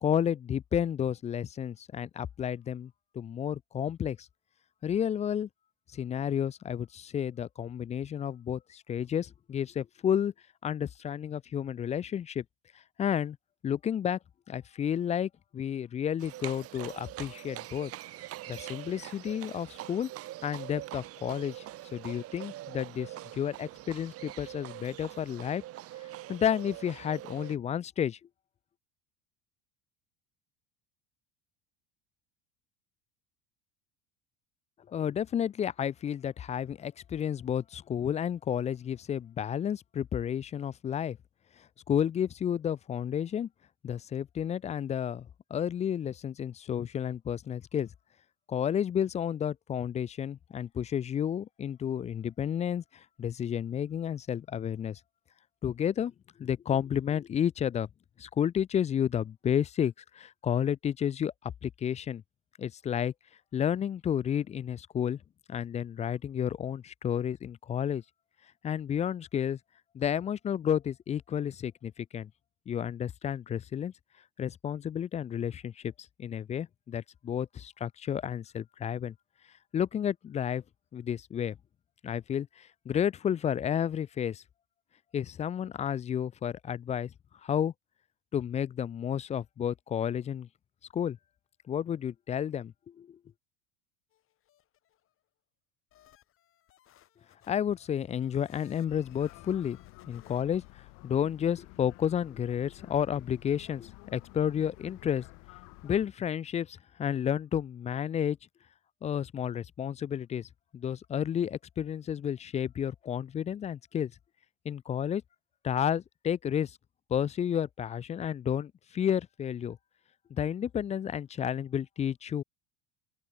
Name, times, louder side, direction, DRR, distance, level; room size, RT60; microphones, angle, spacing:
voice 1, 0.0-4.3 4.8-5.5 5.9-10.3 10.6-12.4 13.0-13.4 13.6-14.2 14.5-17.9 18.5-20.1 20.4-21.6 21.9-25.6 26.3-28.2 34.9-41.2 41.9-43.5 43.8-47.9 48.5-55.0 55.6-56.1 56.4-57.9 58.2-62.2 62.6-63.1 63.5-65.2 65.5-68.0 68.6-69.6 69.9-72.3 72.7-73.9 74.4-75.9 76.2-79.1 79.7-80.6 80.9-81.6 82.0-84.4 85.1-87.1 87.4-87.7 88.3-90.5 90.9-91.2 91.7-93.2 97.5-99.8 100.1-105.3 105.8-108.4 109.0-114.1 114.6-115.2 115.6-116.8 117.1-119.8 120.3-122.4, left 9 dB, 20° left, 0.5 m, -31 dB
Livestock farm animals working animals, 16.2-27.6, right 15 dB, 40° right, 2.1 m, -44 dB
sound 1, 94.1-95.1 95.9-100.7, left 12 dB, 35° left, 6.8 m, -62 dB
sound 2, 98.9-106.1, left 31 dB, 65° left, 5.7 m, -52 dB
open air
cardioid pair, 150°, 35 cm